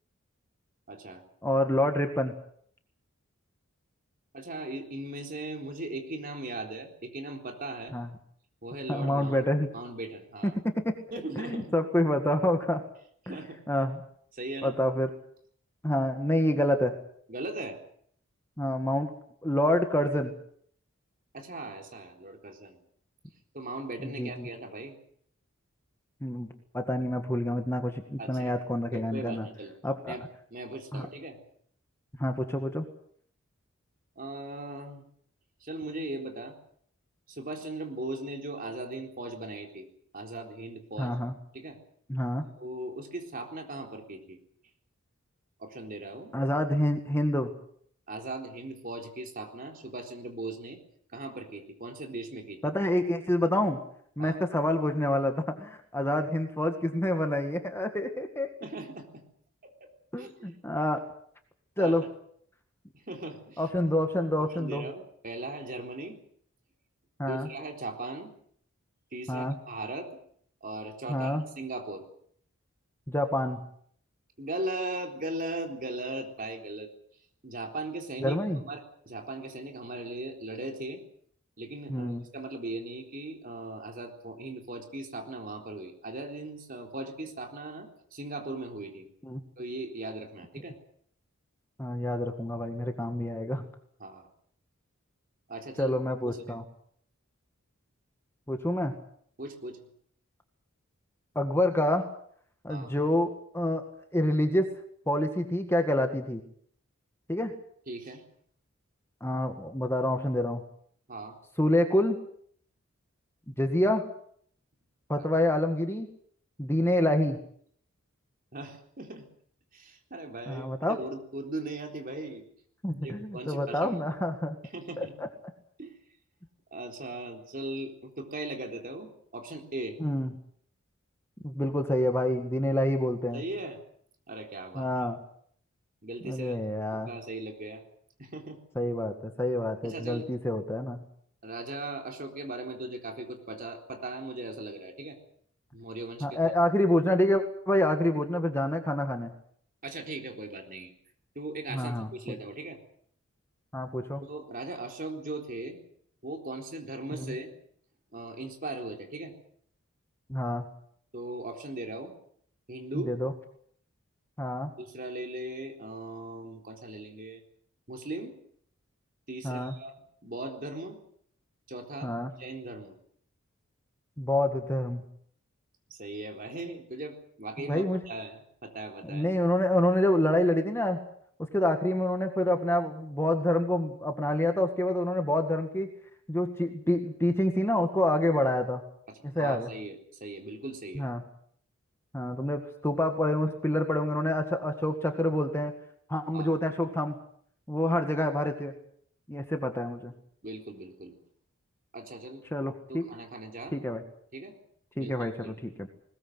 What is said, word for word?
अच्छा। और Lord Ripon. अच्छा, इ- इनमें से मुझे एक ही नाम याद है, एक ही नाम पता है। हाँ। वो है Lord mount mount baton. Mount batten, हाँ। सब कुछ पता होगा। हाँ। सही है ना? बताओ फिर। हाँ नहीं, ये गलत है। गलत है? हाँ, माउंट लॉर्ड कर्जन। अच्छा, ऐसा है, लॉर्ड कर्जन। तो माउंट बेटन ने जी क्या जी। किया था भाई? हम्म, पता नहीं, मैं भूल गया हूँ, इतना कुछ इतना अच्छा, याद कौन को, रखेगा कोई इनका बात ना। नहीं, चलो। अब मैं अ, मैं पूछता हूँ, हाँ। ठीक है। हाँ, पूछो पूछो। अ, चल मुझे ये बता, सुभाष चंद्र बोस ने जो आजाद हिंद फौज बनाई थी, आजाद हिंद हाँ फौज, हाँ ठीक है, हाँ। तो उसकी स्थापना कहाँ पर की थी? ऑप्शन दे रहा हूँ। आजाद हिंद हिंद। आजाद हिंद फौज की स्थापना सुभाष चंद्र बोस ने कहाँ पर की थी, कौन से देश में की थी? पता है, एक एक चीज बताऊं। मैं हाँ। इसका सवाल पूछने वाला था। आजाद हिंद फौज किसने बनाई है? अरे। आ, चलो। अच्छा। ऑप्शन दो, ऑप्शन दो, ऑप्शन ऑप्शन दे दो। रहा हूँ, पहला है जर्मनी, हाँ दूसरा है जापान, तीसरा है हाँ भारत, और चौथा है हाँ। सिंगापुर। जापान। गलत गलत गलत भाई, गलत। जापान के सैनिक जर्मनी। हमारे जापान के सैनिक हमारे लिए लड़े थे, लेकिन अ, हम्म। इसका मतलब ये नहीं कि अ, आजाद फौ- हिंद फौज की स्थापना वहां पर हुई। आजाद हिंद फौज की स्थापना ना सिंगापुर में हुई थी। हम्म। तो ये याद रखना, ठीक है। हाँ, याद रखूंगा भाई, मेरे काम भी आएगा। हाँ। अच्छा चलो, चलो मैं पूछ पूछता ले। हूँ। पूछूं मैं। पूछ पूछ। अकबर का हाँ। जो रिलीजियस पॉलिसी थी क्या कहलाती थी? ठीक है। ठीक है। आ, बता रहा हूँ, ऑप्शन दे रहा हूँ। हाँ। सूले कुल, जजिया, फतवाए आलमगीरी, दीने इलाही। अरे भाई, हाँ मुझे बताओ। उर्दू उर्दू नहीं आती भाई। ये कौन तो सी भाषा बताओ ना। है? अच्छा, चल तुक्का ही लगा देता हूँ। Option A. हम्म। बिल्कुल सही है भाई, दीने इलाही बोलते हैं। सही है? अरे क्या बात है, हाँ। गलती से अरे यार। तुक्का सही लग गया। सही बात है, सही बात है, अच्छा चल, गलती से होता है ना। राजा अशोक के बारे में तुझे काफी कुछ पता पता है, मुझे ऐसा लग रहा है, ठीक है। मौर्य वंश हाँ, के ए- बारे आखिरी पूछना, ठीक है भाई, आखिरी पूछना, फिर जाना है खाना खाने। में। अच्छा ठीक है, कोई बात नहीं। तो एक हाँ आसान सा हाँ पूछ लेता पूछ। हूँ, ठीक है। हाँ पूछो। तो राजा अशोक जो थे, वो कौन से धर्म हम्म। से इंस्पायर हुए थे, ठीक है। हाँ। तो ऑप्शन दे रहा हूँ। हिंदू, दे दो। हाँ दूसरा ले ले, अम, कौन सा ले लेंगे, मुस्लिम, हाँ तीसरा बौद्ध धर्म, चौथा हाँ। जैन धर्म। बौद्ध धर्म। सही है भाई, तुझे वाकई में भाई मुझे पता है, पता है, पता है। नहीं, उन्होंने उन्होंने जब लड़ाई लड़ी थी ना, उसके बाद आखिरी में उन्होंने फिर अपने आप बौद्ध धर्म को अपना लिया था, उसके बाद उन्होंने बौद्ध धर्म की जो टी, टी, टीचिंग थी ना, उसको आगे बढ़ाया था। अच्छा, ऐसे हाँ याद है। सही है, सही है, बिल्कुल सही है। हाँ हाँ। तुमने स्तूपा पढ़े होंगे, पिलर पढ़े होंगे, उन्होंने अच्छा अशोक चक्र बोलते हैं। थंब जो हाँ, होते हैं, अशोक थंब, वो हर जगह है भारतीय। ये ऐसे पता है मुझे। बिल्कुल बिल्कुल। अच्छा चल, चलो तू ठीक। खाना खाने जा। ठीक है भाई। ठीक है, ठीक है मिलते भाई, हैं चलो फिर। ठीक है।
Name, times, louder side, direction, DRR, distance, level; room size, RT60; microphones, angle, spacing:
voice 1, 0.9-1.2 4.3-8.0 8.6-9.5 9.7-10.5 11.1-11.7 13.3-13.6 14.3-14.8 17.3-17.8 21.3-22.8 23.5-24.9 28.2-28.6 28.9-29.7 30.1-30.3 30.5-31.4 34.2-35.0 35.6-36.6 37.3-39.9 40.1-41.1 41.5-41.8 42.6-44.4 45.6-46.3 48.1-50.8 51.1-52.6 54.2-54.4 58.6-59.2 60.2-60.6 61.8-62.1 62.9-63.6 64.4-66.2 67.2-68.3 69.1-70.1 70.6-72.0 74.4-76.9 77.4-78.4 78.6-81.0 81.6-89.1 89.6-90.8 94.0-94.3 95.5-95.9 96.2-96.6 99.4-99.8 102.7-102.9 107.9-108.2 111.1-111.4 115.2-115.3 118.5-119.3 119.7-122.4 123.0-124.0 124.7-125.1 125.8-125.9 126.7-130.0 133.3-133.8 134.3-134.9 136.0-136.7 137.1-137.8 138.2-138.6 139.8-140.3 141.4-145.2 145.7-146.3 149.8-150.9 151.4-152.8 154.2-155.8 156.2-157.5 158.1-159.3 161.1-162.1 162.7-163.1 164.8-167.4 167.9-168.4 169.3-169.9 170.2-171.0 171.7-172.9 175.9-179.3 189.1-190.0 190.2-191.1 196.3-196.6 200.4-201.2 201.9-202.5 202.9-203.8 204.3-204.6 205.0-205.6, right 2 dB, 40° right, 3 dB, 4.0 m, -38 dB
voice 2, 1.4-2.3 7.9-8.1 8.9-9.7 10.4-10.9 11.4-12.8 13.3-13.4 13.7-14.0 14.6-15.1 15.8-16.9 18.6-19.1 19.4-20.3 24.0-24.5 26.2-29.5 29.8-30.2 30.9-31.1 32.2-32.8 41.0-41.3 42.1-42.4 46.3-47.5 52.6-53.8 54.2-58.5 60.1-61.0 61.8-62.0 63.6-64.9 67.2-67.5 69.3-69.6 71.1-71.4 73.1-73.6 78.2-78.6 81.9-82.3 89.2-89.4 91.8-93.7 95.8-96.6 98.5-98.9 101.4-102.1 102.6-103.8 104.1-104.7 105.1-106.4 107.3-107.5 109.2-110.6 111.6-112.2 113.6-114.0 115.1-116.1 116.6-117.4 120.5-121.0 122.8-124.6 125.0-125.3 130.0-130.3 131.4-133.4 134.8-135.2 136.2-137.1 138.8-141.0 146.2-149.3 151.7-152.1 153.7-154.2 157.1-157.4 160.3-160.7 162.9-163.3 164.4-164.7 169.4-169.7 172.0-172.3 174.2-175.0 177.6-178.0 179.0-181.0 181.4-185.9 186.3-188.8 189.2-189.7 191.0-191.2 192.1-195.7 196.1-197.2 197.7-198.7 199.3-200.1 202.5-203.1 203.7-204.0 205.0-205.9, left 1 dB, 10° left, 5 dB, 1.9 m, -27 dB
21.0 x 20.5 x 8.0 m, 0.63 s
head